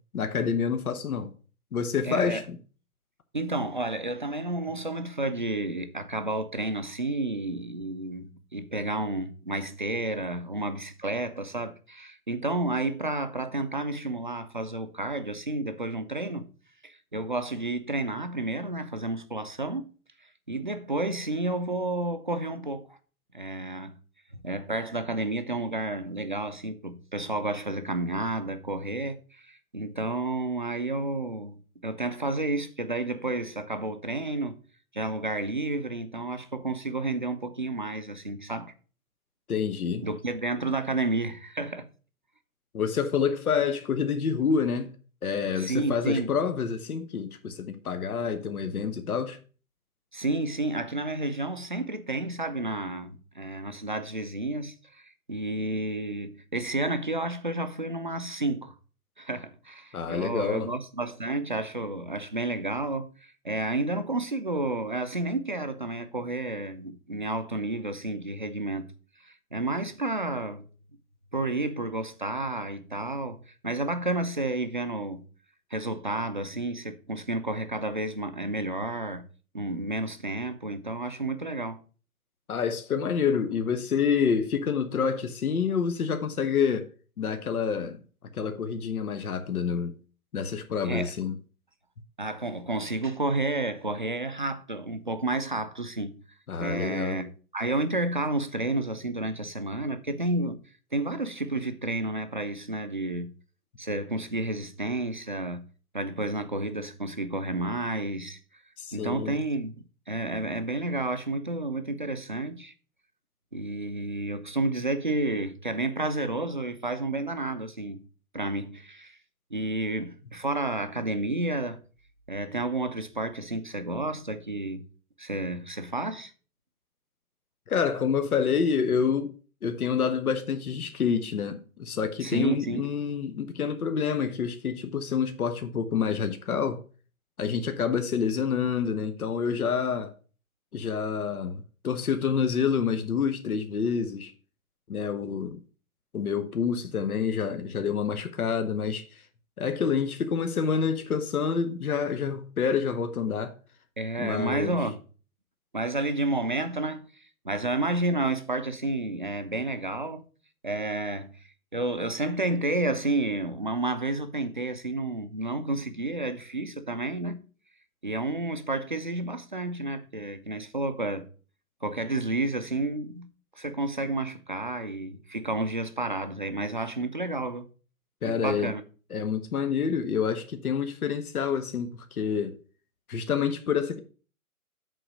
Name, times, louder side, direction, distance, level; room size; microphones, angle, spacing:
voice 1, 0.1-1.3 1.7-2.6 39.5-40.0 42.7-44.9 45.2-49.4 59.9-60.7 82.5-86.9 87.2-88.0 88.3-89.9 90.3-91.4 96.5-97.2 108.8-109.3 127.7-129.3 129.6-136.8 137.4-140.1 140.7-144.3 144.9-145.6 146.1-149.2 149.6-153.5 154.2-154.8 178.2-178.7 179.1-182.5 183.1-184.0, left 6 dB, 80° left, 1.1 m, -28 dB
voice 2, 2.0-2.4 3.3-16.5 16.8-19.9 20.5-23.0 23.3-24.0 24.4-34.6 34.9-38.7 40.0-41.9 45.6-46.3 50.1-58.7 59.2-68.9 69.2-70.7 71.3-75.3 75.7-79.2 79.5-81.8 90.8-91.1 92.2-96.2 96.6-100.6 100.9-103.3 103.8-105.6 105.9-108.4 108.9-109.7 110.1-112.7 113.5-118.0 118.3-119.2 119.5-121.8 122.3-124.8 125.2-126.3 132.2-132.9 154.0-155.0 155.7-160.2 160.6-161.4 161.7-167.4 168.0-171.3 171.8-173.3 173.6-177.7 178.2-178.8, right 2 dB, 35° right, 0.4 m, -31 dB
7.9 x 3.9 x 6.0 m
hypercardioid pair, 170°, 44 cm